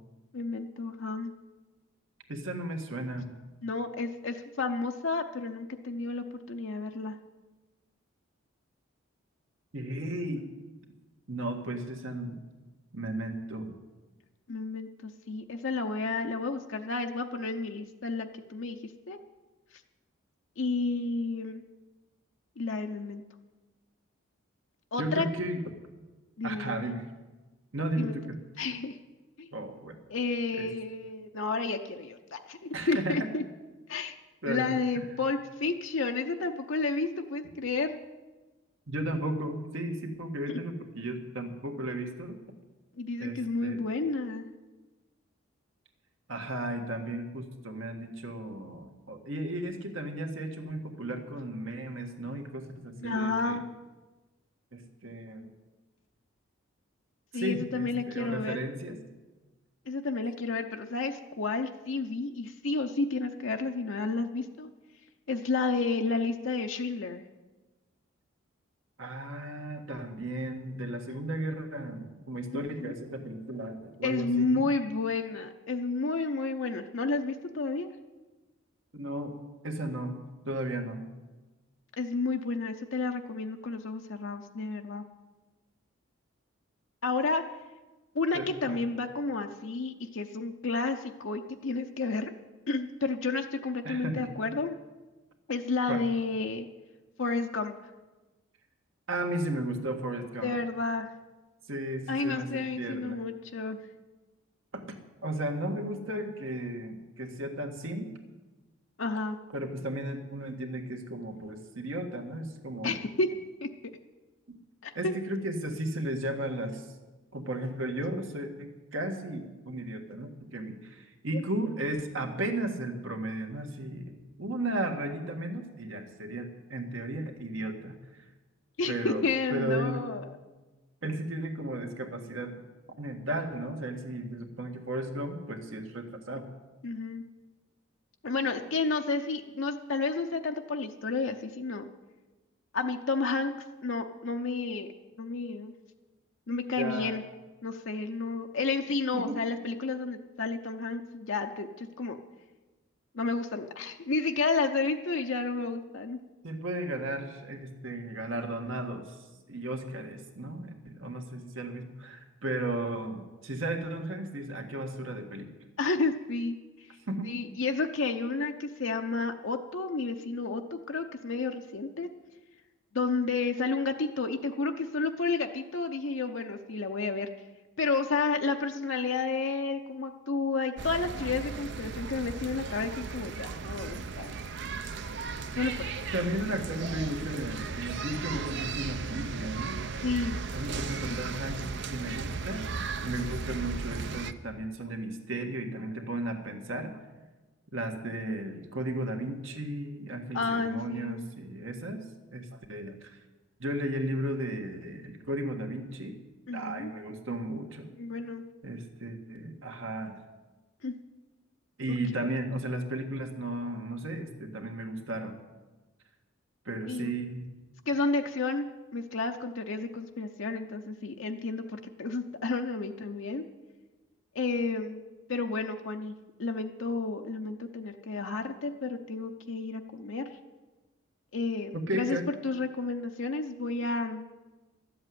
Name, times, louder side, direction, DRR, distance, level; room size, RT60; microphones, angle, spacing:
voice 1, 0.3-1.3 3.6-7.2 14.5-18.8 19.1-19.2 20.6-21.6 22.6-23.2 24.9-25.3 26.4-26.9 28.0-28.1 28.6-29.0 29.4-29.5 30.1-33.4 33.9-34.1 34.5-38.0 43.0-44.5 53.0-53.6 57.3-58.6 59.9-64.7 65.3-67.2 71.1-71.2 72.5-72.9 74.0-77.9 82.0-85.0 87.0-87.5 88.1-92.3 92.7-94.8 95.5-96.7 97.2-97.7 100.4-101.1 102.1-103.8 109.0-109.4 112.8-113.3 113.6-113.7 114.8-115.1 121.3-121.4 128.8-130.3 136.8-137.2 138.2-141.9 142.7-143.5 143.8-144.9 145.2-145.7 146.5-147.2 147.6-152.2 153.1-156.2 165.8-166.9 167.2-172.1 172.9-177.3 177.8-184.3 184.8-184.9 185.6-185.9 190.0-190.4 191.1-191.2 200.3-201.2 206.5-206.9 207.9-208.4 210.8-211.0 216.9-217.1 217.9-218.7 218.9-223.4 224.3-225.0 225.3-226.1 226.4-230.3 231.3-234.3, left 3 dB, 70° left, 4 dB, 0.7 m, -31 dB
voice 2, 2.3-3.3 9.7-10.5 11.3-12.4 12.9-13.7 25.0-25.6 26.4-27.0 27.7-28.4 29.5-30.0 30.6-30.7 32.7-33.3 34.4-35.1 38.9-42.4 43.2-43.8 46.3-53.6 54.7-55.5 57.3-59.0 69.0-74.7 78.9-79.3 79.6-80.2 80.4-81.0 88.3-88.8 93.8-94.2 95.9-96.0 99.1-100.6 101.7-103.2 104.7-108.1 109.5-113.0 114.9-116.8 117.3-128.2 128.9-129.2 129.5-130.0 131.0-132.6 133.0-136.5 146.8-147.2 149.1-149.4 156.4-159.2 159.5-165.5 167.1-167.3 186.1-189.9 190.5-192.6 193.0-197.0 197.7-202.0 202.3-203.2 203.6-206.2 206.5-207.9 208.6-210.2 211.8-215.3 216.6-217.4 231.7-232.2, right 1 dB, 75° right, 4 dB, 1.7 m, -35 dB
sound 1, 180.8-194.3, right 4 dB, 60° right, 0.6 m, -36 dB
12.5 x 7.8 x 9.3 m, 1.2 s
head